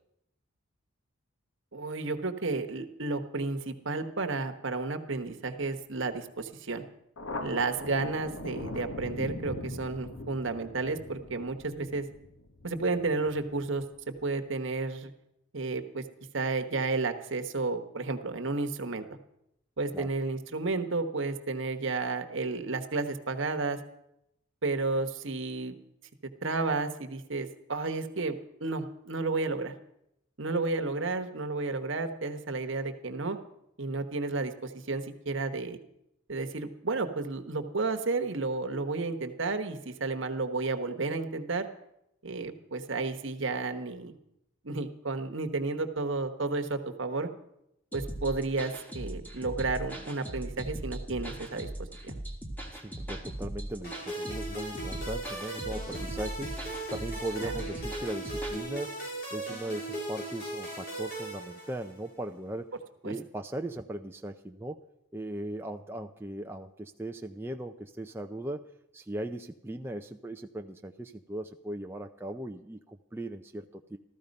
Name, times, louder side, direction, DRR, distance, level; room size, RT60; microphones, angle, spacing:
voice 1, 1.7-6.8 7.4-12.1 12.6-15.1 15.5-16.0 16.3-19.0 19.8-23.8 24.6-25.7 26.4-29.7 30.4-33.4 33.8-35.8 36.3-41.7 42.2-44.1 44.6-47.3 47.9-52.1 57.4-57.6 63.0-63.1, right 3 dB, 60° right, 7 dB, 1.2 m, -32 dB
Thunder, 7.2-14.2, left 2 dB, 65° left, 1.1 m, -41 dB
sound 1, 47.9-58.6, right 1 dB, 10° left, 1.4 m, -39 dB
voice 2, 52.7-59.0 59.3-62.7 63.0-64.8 65.1-68.7 68.9-74.0, right 1 dB, 10° right, 4 dB, 0.4 m, -38 dB
sound 2, 53.8-62.1, right 2 dB, 45° left, 6.8 m, -38 dB
14.5 x 14.0 x 5.3 m, 0.81 s
head